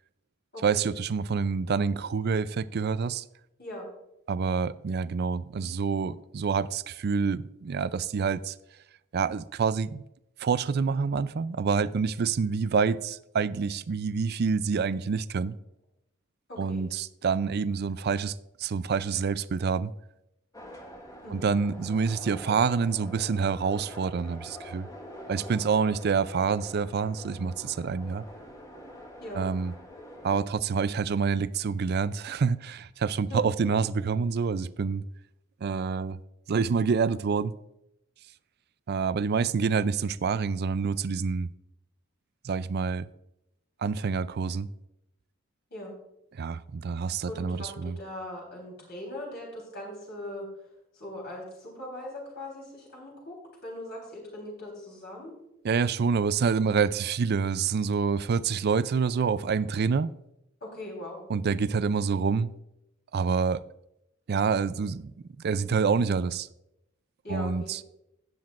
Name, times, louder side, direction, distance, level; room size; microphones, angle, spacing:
voice 1, 0.6-3.2 4.3-8.5 9.1-10.0 10.4-15.6 16.6-19.9 21.3-24.9 25.3-28.3 29.3-29.7 30.2-35.0 35.6-36.2 36.5-37.5 38.9-41.5 42.4-43.1 43.8-44.7 46.3-47.9 55.6-60.1 61.3-62.5 63.1-63.6 64.3-65.1 65.4-66.5 67.3-67.8, right 5 dB, 55° right, 0.4 m, -27 dB
voice 2, 16.5-16.8 21.2-21.5 29.2-29.4 33.3-33.4 45.7-45.9 47.3-55.4 60.6-61.2 67.2-67.8, left 1 dB, 55° left, 3.8 m, -40 dB
sound 1, 20.5-30.4, equal, 20° left, 1.4 m, -45 dB
17.5 x 7.7 x 2.5 m
head